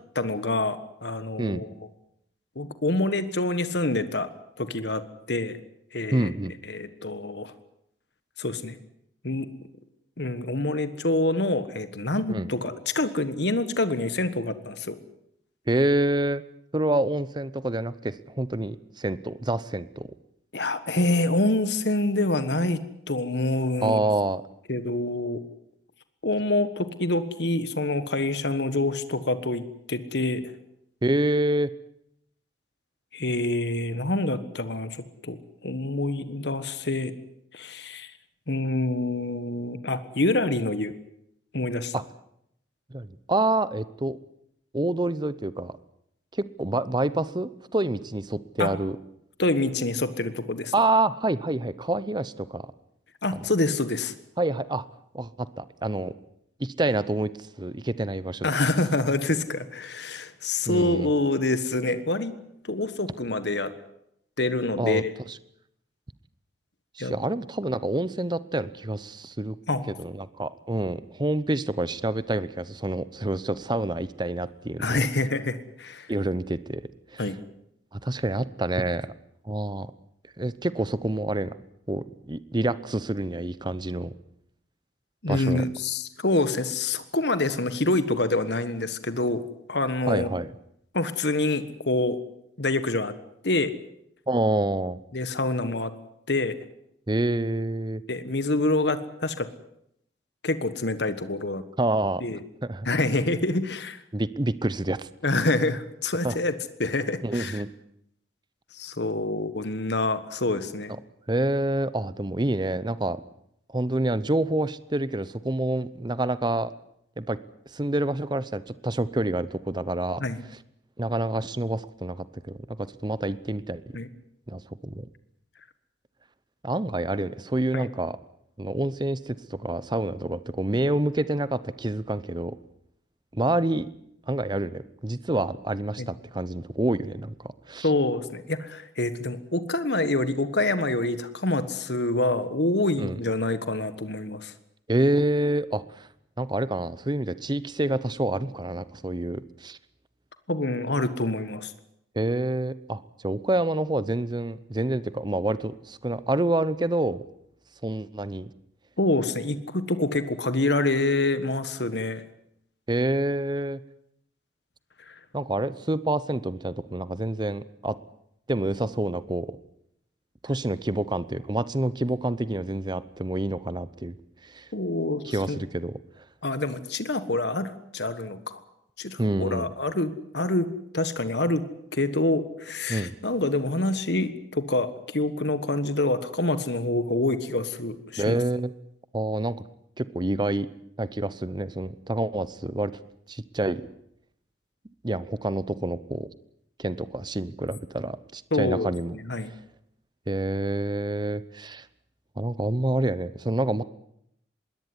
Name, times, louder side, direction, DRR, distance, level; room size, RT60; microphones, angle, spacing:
voice 1, 0.1-1.7 2.5-4.3 4.6-5.0 5.3-5.6 5.9-6.3 6.6-7.5 8.4-8.7 9.2-9.5 10.2-15.0 20.5-22.8 23.1-24.0 24.7-25.4 26.2-29.6 29.9-30.5 33.1-35.4 35.6-37.1 37.5-38.1 38.5-40.9 41.5-41.9 48.6-48.7 49.4-50.7 53.2-54.1 58.4-62.3 62.6-63.7 64.4-65.1 67.0-67.1 69.7-69.9 74.8-76.1 77.2-77.4 85.2-89.4 89.7-90.3 90.9-92.2 92.6-93.1 93.4-93.7 95.1-95.9 96.3-96.5 98.1-99.5 100.4-101.6 102.2-102.4 102.8-104.0 105.2-106.5 106.8-107.6 108.8-110.9 120.2-120.4 123.9-124.1 127.7-127.9 136.0-136.1 137.8-144.5 150.5-151.7 159.0-162.2 165.1-165.2 174.7-175.6 176.4-178.6 179.0-180.7 180.9-181.6 181.9-188.4 198.5-199.5, left 2 dB, 65° left, 12 dB, 1.5 m, -26 dB
voice 2, 6.1-6.5 12.3-12.5 15.7-16.4 16.7-20.1 23.8-24.4 31.0-31.7 41.9-42.0 42.9-44.2 44.7-45.7 46.3-49.0 50.7-52.7 54.4-54.8 55.1-56.1 56.6-57.3 57.6-58.5 60.7-61.1 64.8-65.0 65.3-65.4 67.0-69.6 70.0-75.1 76.1-76.8 77.1-77.2 77.9-79.1 79.4-79.9 80.4-81.5 81.9-84.1 85.3-85.6 90.1-90.5 94.3-95.0 97.1-98.0 101.8-102.2 102.6-102.9 104.1-105.0 106.2-106.4 107.2-107.7 111.3-113.2 113.7-116.7 117.2-117.4 117.7-120.2 121.0-123.8 124.5-125.1 126.6-128.2 128.6-132.5 133.3-133.9 134.3-137.9 143.0-143.2 144.9-146.1 146.4-149.8 152.2-157.2 157.8-158.5 162.9-163.8 165.3-168.0 168.5-169.6 170.4-174.2 174.4-174.7 175.2-176.0 179.2-179.7 182.9-183.1 188.2-188.7 189.1-189.6 190.0-190.7 191.0-192.9 193.3-193.8 195.0-196.3 196.8-199.2 200.3-201.9 202.4-203.8, right 1 dB, 25° right, 16 dB, 0.8 m, -27 dB
21.5 x 17.5 x 9.9 m, 0.75 s
head